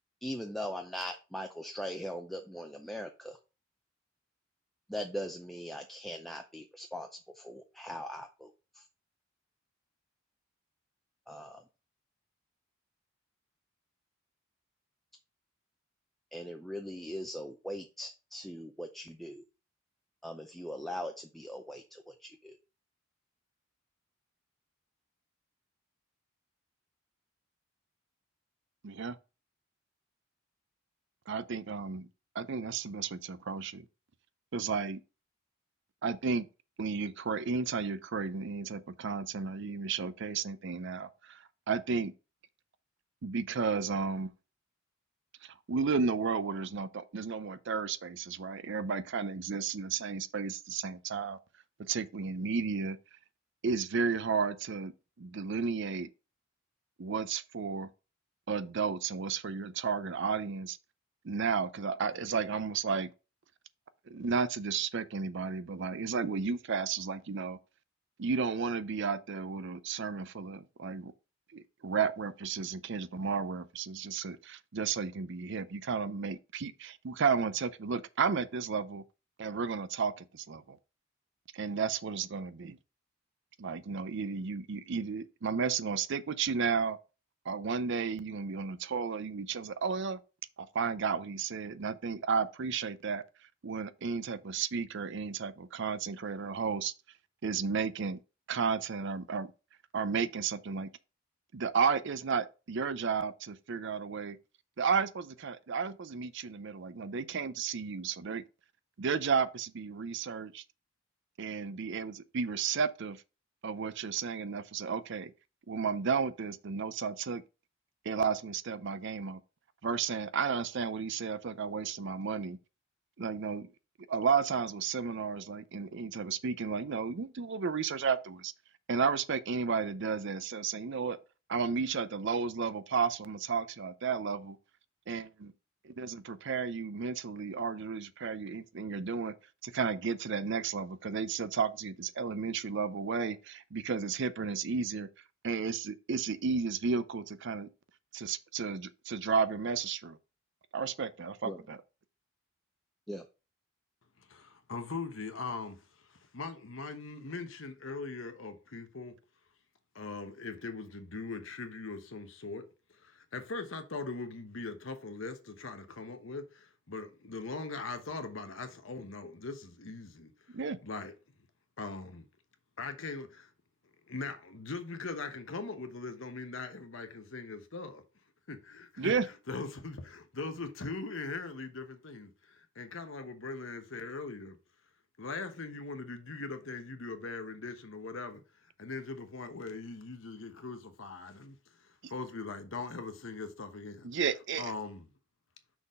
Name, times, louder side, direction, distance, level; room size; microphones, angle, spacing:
voice 1, 0.2-3.4 4.9-8.5 8.7-8.8 11.3-11.6 16.3-19.4 20.2-22.6 151.4-151.6 153.1-153.2, equal, ahead, 0.5 m, -40 dB
voice 2, 28.8-29.2 31.3-32.1 32.3-33.8 34.5-35.0 36.0-36.5 36.8-42.1 43.2-44.3 45.4-51.4 51.8-53.0 53.6-54.9 55.2-56.1 57.0-57.9 58.5-60.8 61.2-63.1 64.1-67.6 68.2-71.1 71.5-79.0 79.4-80.8 81.5-82.8 83.6-87.0 87.5-90.2 90.6-93.2 93.6-96.9 97.4-98.2 98.5-99.5 99.9-100.9 101.5-104.4 104.8-108.4 109.0-110.6 111.4-113.2 113.6-115.3 115.7-117.4 118.0-119.4 119.8-122.6 123.2-123.7 124.1-128.5 128.9-131.2 131.5-134.6 135.1-135.5 135.8-139.3 139.6-145.1 145.4-147.7 148.1-150.2 150.7-151.8 170.5-170.8 179.0-179.3 194.0-194.7, right 5 dB, 65° right, 0.5 m, -33 dB
voice 3, 154.2-155.8 156.1-159.1 159.9-162.6 163.0-170.3 170.8-171.1 171.8-172.3 172.8-173.5 174.1-178.0 178.5-184.6 185.2-188.4 188.8-191.6 191.8-194.1 194.6-195.1, left 3 dB, 70° left, 1.1 m, -41 dB
6.0 x 3.9 x 5.3 m
head